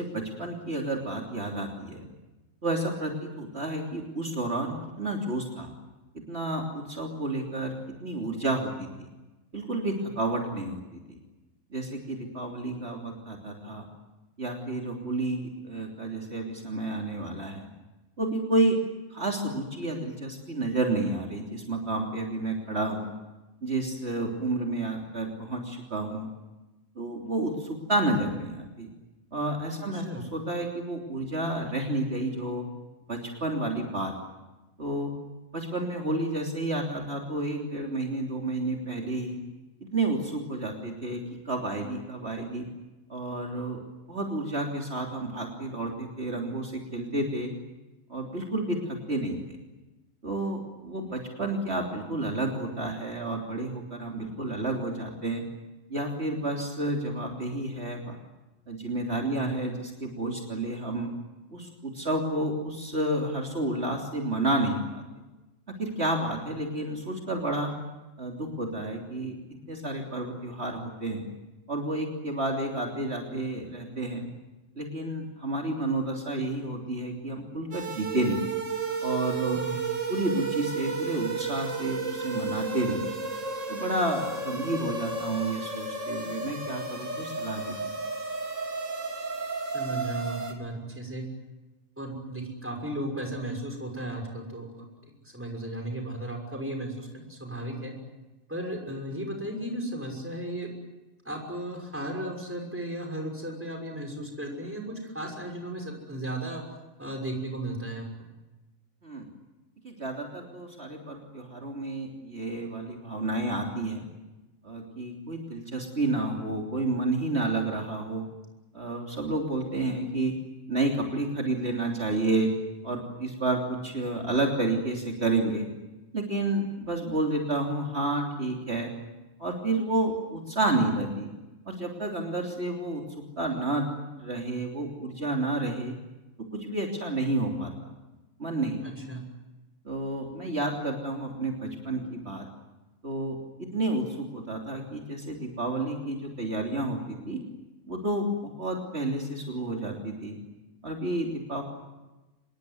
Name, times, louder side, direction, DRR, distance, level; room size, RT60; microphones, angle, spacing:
voice 1, 0.0-2.1 2.6-5.7 6.3-9.1 9.5-11.2 11.7-13.8 14.4-17.7 18.2-18.8 19.1-23.2 23.6-26.3 27.0-28.9 29.3-32.6 33.1-34.1 34.8-35.1 35.5-39.4 39.9-42.7 43.1-43.8 44.1-47.5 48.1-49.6 50.2-55.4 55.9-58.2 58.7-61.1 61.5-65.0 65.8-67.7 68.2-69.4 69.7-71.3 71.7-74.3 74.8-78.4 79.0-79.6 80.1-83.1 83.7-87.8 109.0-109.3 109.8-114.0 114.6-118.2 118.7-120.3 120.7-122.5 122.8-125.7 126.1-128.9 129.4-131.3 131.7-133.0 133.4-133.9 134.1-135.9 136.5-137.7 138.4-138.8 139.9-142.5 143.0-147.4 147.9-150.4 150.8-151.6, right 2 dB, 55° right, 1 dB, 3.6 m, -30 dB
voice 2, 29.8-30.2 59.3-59.6 79.5-79.8 89.7-91.2 92.0-97.9 98.5-100.7 101.2-106.6 107.0-108.1 138.8-139.2, right 1 dB, 10° right, 2 dB, 6.0 m, -35 dB
sound 1, 77.7-90.5, right 4 dB, 75° right, 3.4 m, -33 dB
26.5 x 22.0 x 9.4 m, 1.1 s
omnidirectional pair, 1.3 m